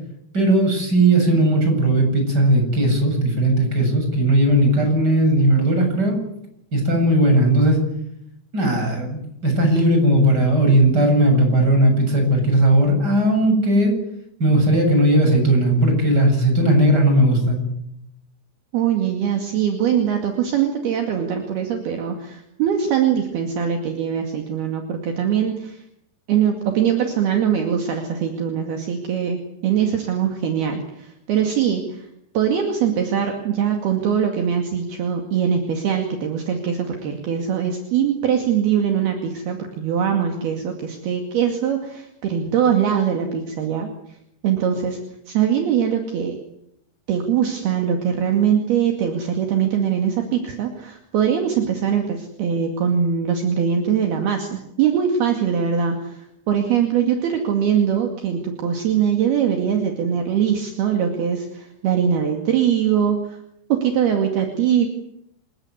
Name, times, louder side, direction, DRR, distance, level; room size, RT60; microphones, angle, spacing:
voice 1, 0.3-6.2 6.7-7.8 8.5-13.9 14.4-17.6, right 1 dB, 20° right, 4 dB, 8.0 m, -17 dB
voice 2, 18.7-25.8 26.3-32.1 32.3-43.9 44.4-45.0 45.3-46.4 47.1-63.4 63.7-64.9, right 8 dB, 60° right, 4 dB, 4.0 m, -22 dB
28.0 x 17.5 x 9.7 m, 0.78 s
omnidirectional pair, 5.2 m